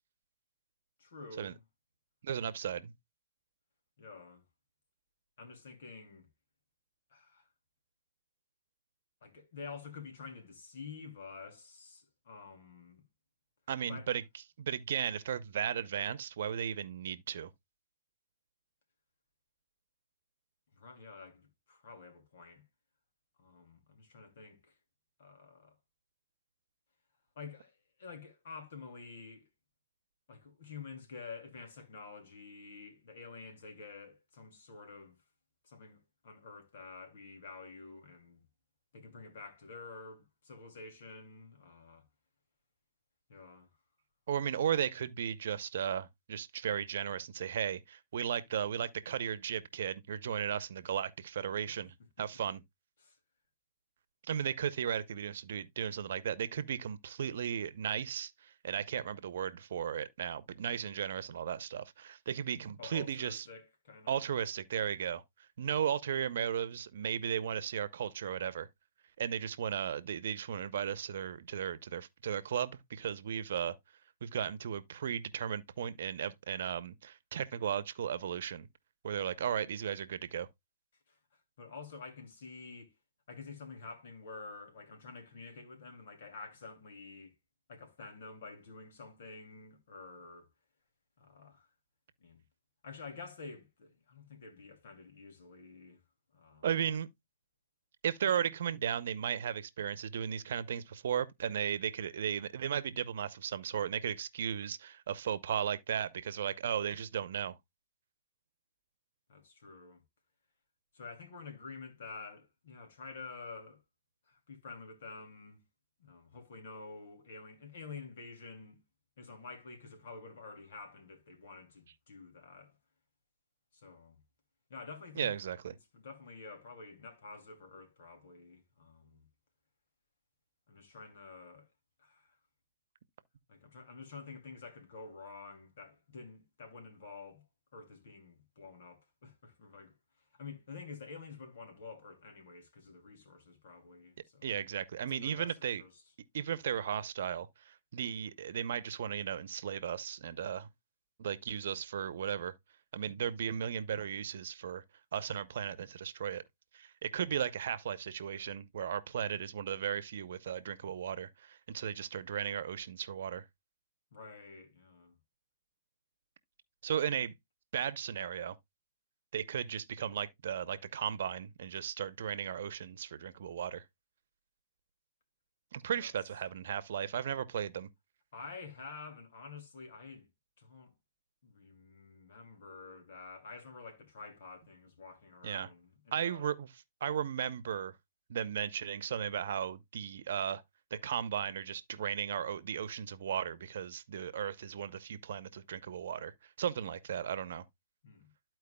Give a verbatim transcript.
True. So I mean, there's an upside. Yeah. I'm just thinking, like, they also could be trying to deceive us. Um, I mean, but but ag- but again, if they're that advanced, why would they even need to? pro- yeah, I probably have a point. Um, I'm just trying to think. Uh, like, like optimally, like humans get advanced technology, the aliens they get some sort of something on Earth that we value, and they can bring it back to their civilization. Uh, yeah, Or I mean, or they could be just uh just very generous and say, "Hey, we like the we like the cut of your jib, kid. You're joining us in the Galactic Federation. Have fun." I mean, they could theoretically be doing some, do- doing something like that. They could be completely nice, and I can't remember the word for it now, but nice and generous and all that stuff. They could be completely just altruistic kind of. altruistic. There we go. No ulterior motives. Maybe they want to see our culture or whatever, and they just want to they, they just want to invite us to their to their to their to their club because we've uh we've gotten to a predetermined point in ev- in um technological evolution where they're like, all right, these guys are good to go. But also, I can see I can see something happening where like I'm trying to communicate with them and like I accidentally like offend them by doing something or uh, I mean, actually, I guess they I don't think they'd be offended easily. I Um, mean, if they're already coming down, they might have experiences doing these kind of things before, and they they could they they might be diplomats of some sort, and they could excuse a faux pas like that because they're like, oh, they just don't know. that's true. So I think we're in agreement that yeah, try to be friendly with them. Um, hopefully, no alien an alien invasion is unlikely because it probably would have already happened if they wanted to do that. So, yeah, I definitely Yeah, think exactly. it's definitely uh, probably net positive for Earth. Probably. Um, I'm just trying to like I'm trying I'm just trying to think of things that could go wrong that didn't that wouldn't involve Earth as being blown up. Like, I mean, the thing is, the aliens wouldn't want to blow up Earth anyways because of the resources, probably. Yeah, So yeah, exactly. I it's in mean, their even if best they interest. e, even if they were hostile, the they might just want to, you know, enslave us and uh like use us for whatever. I mean, there'd be a million better uses for us and our planet than to destroy it. It could be like a Half-Life situation where our planet is one of the very few with uh, drinkable water, and so they just start draining our oceans for water. Right. Yeah. So in a bad scenario, they could just become like the like the Combine and just start draining our oceans for drinkable water. I'm pretty sure that's what That's happened in Half-Life. I've never played them. I have, and honestly, I don't remember that. I just remember like the tripod things walking Yeah. around in I the. re I remember them mentioning something about how the uh the Combine are just draining our o the oceans of water because the Earth is one of the few planets with drinkable water. Something like that. I don't know. Hmm.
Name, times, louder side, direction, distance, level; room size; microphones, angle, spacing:
voice 1, 1.0-1.6 4.0-4.5 5.4-6.3 7.1-7.5 9.2-13.0 13.9-14.1 20.7-22.6 23.4-24.7 25.2-25.7 27.4-29.5 30.3-35.2 35.6-38.4 38.9-42.0 43.3-43.7 53.0-53.2 62.8-64.3 81.1-81.2 81.6-82.9 83.3-87.3 87.7-90.5 91.2-91.7 92.2-92.4 92.8-96.0 96.3-96.7 109.3-110.0 110.9-113.8 114.3-115.6 116.0-118.8 119.2-122.8 123.7-124.2 124.7-125.3 125.9-129.2 130.7-131.7 132.0-132.3 133.5-137.4 137.7-139.9 140.3-144.6 145.0-145.9 164.1-165.1 175.9-176.1 178.3-180.3 180.6-180.9 181.4-186.5 198.0-198.3, left 4 dB, 75° left, 2.5 m, -49 dB
voice 2, 2.2-2.9 13.7-14.2 14.6-17.5 44.3-52.6 54.3-63.5 64.1-65.2 65.6-68.7 69.2-73.7 74.2-78.7 79.0-80.5 96.6-97.1 98.0-107.6 125.2-125.7 144.4-145.8 146.3-150.7 151.2-152.5 152.9-154.8 155.1-156.4 156.7-163.4 166.8-167.3 167.7-168.6 169.3-173.8 175.7-177.9 185.4-185.7 186.1-188.0 188.3-190.6 190.9-197.6, right 8 dB, 75° right, 0.7 m, -35 dB
13.0 x 4.6 x 2.2 m
hypercardioid pair, 140°, 0 cm